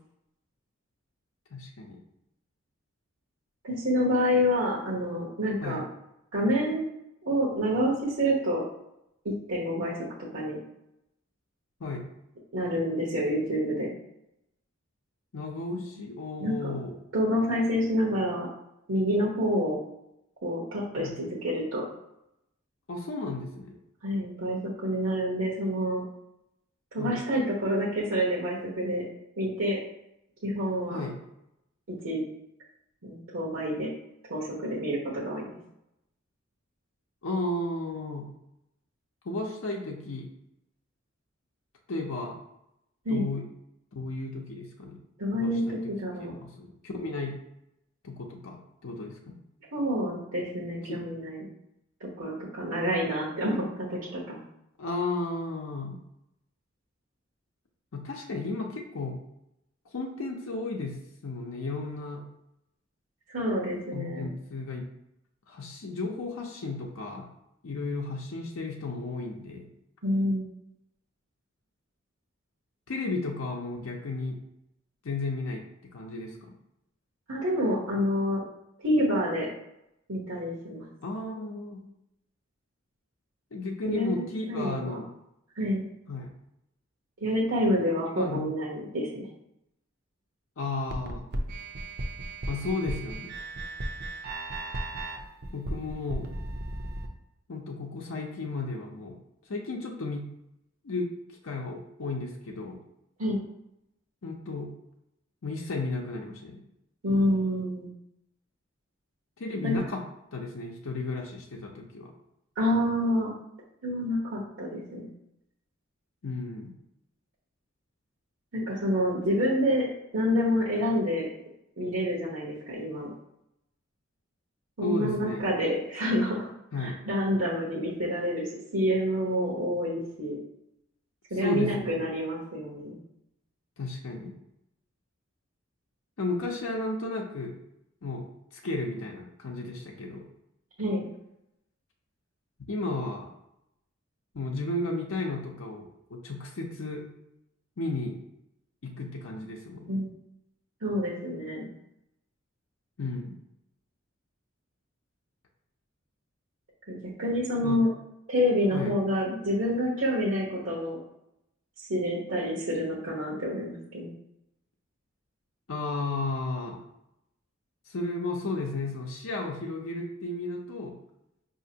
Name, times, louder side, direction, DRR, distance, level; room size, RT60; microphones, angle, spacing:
voice 1, 1.5-2.0 5.6-5.8 11.8-12.0 15.3-17.0 21.0-21.1 22.9-23.8 27.0-27.2 30.9-31.2 37.2-38.3 39.2-40.3 41.9-42.3 43.1-43.4 43.9-45.0 45.3-45.8 46.2-47.4 48.0-49.4 50.9-51.0 54.8-56.0 57.9-59.2 59.9-62.3 63.9-64.8 65.5-67.3 67.6-69.7 72.9-74.4 75.0-75.6 75.9-76.5 81.0-81.8 83.5-85.1 86.1-86.3 88.2-88.5 90.6-91.3 92.5-93.3 95.5-96.3 97.5-99.2 99.5-100.3 100.8-101.1 101.4-102.8 104.2-104.7 105.4-106.6 109.4-110.0 110.3-112.1 116.2-116.7 124.8-125.5 126.7-127.0 131.4-132.0 133.8-134.4 136.2-137.5 138.0-138.2 138.5-140.2 142.7-143.3 144.3-147.0 147.8-148.2 148.8-149.9 153.0-153.4 157.6-157.8 158.7-158.9 165.7-166.8 167.9-171.0, left 2 dB, 80° left, 0 dB, 0.6 m, -34 dB
voice 2, 3.6-5.8 6.3-6.9 7.2-8.6 9.2-10.0 10.3-10.6 12.5-13.9 16.4-16.7 17.1-18.5 18.9-19.8 20.4-21.8 24.0-26.0 26.9-29.0 29.4-29.8 30.4-31.0 32.0-32.2 33.0-33.9 34.3-35.5 43.0-43.3 45.2-46.4 49.7-51.5 52.0-54.4 63.3-64.3 70.0-70.4 77.3-78.4 78.8-79.5 80.1-80.9 83.8-85.0 85.6-85.9 87.2-89.3 103.2-103.4 107.0-107.9 109.5-109.9 112.6-113.4 113.8-115.1 118.5-119.9 120.1-121.3 121.8-123.1 124.8-126.5 126.8-128.5 128.7-130.4 131.3-133.0 140.8-141.1 149.9-150.1 150.8-151.7 156.9-157.9 158.3-161.0 161.9-164.1, equal, 80° right, -5 dB, 1.0 m, -28 dB
sound 1, 90.9-97.1, right 1 dB, 55° right, 0.5 m, -35 dB
5.0 x 2.7 x 2.8 m, 0.83 s
head